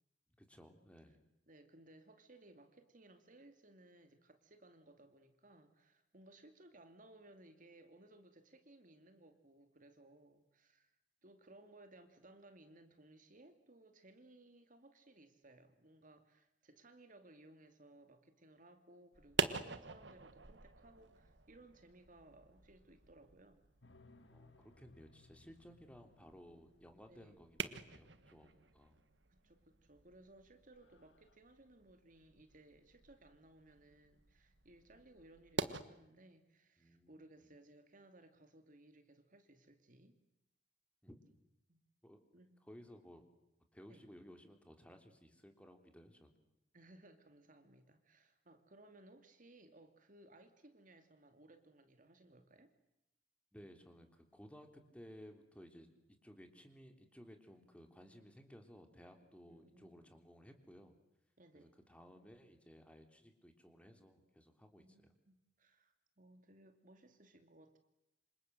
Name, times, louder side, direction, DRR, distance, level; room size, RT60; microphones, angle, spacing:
voice 1, 0.4-1.2 24.3-29.0 36.8-37.5 41.0-41.2 42.0-42.2 42.7-43.3 43.7-46.3 53.5-55.9 56.2-60.9 61.5-65.1, equal, 5° left, 6 dB, 3.2 m, -58 dB
voice 2, 1.5-23.7 27.1-27.4 29.3-40.2 41.7-41.8 42.3-42.6 43.9-44.1 46.7-52.7 59.3-60.1 61.4-61.7 64.7-67.8, right 2 dB, 45° right, 7 dB, 2.5 m, -62 dB
sound 1, 19.1-35.8, right 4 dB, 75° right, 1.5 m, -46 dB
sound 2, 23.8-27.7 29.5-30.0 30.4-30.5 30.8-31.4, left 2 dB, 85° left, 1.8 m, -66 dB
27.5 x 27.0 x 8.0 m, 0.86 s
head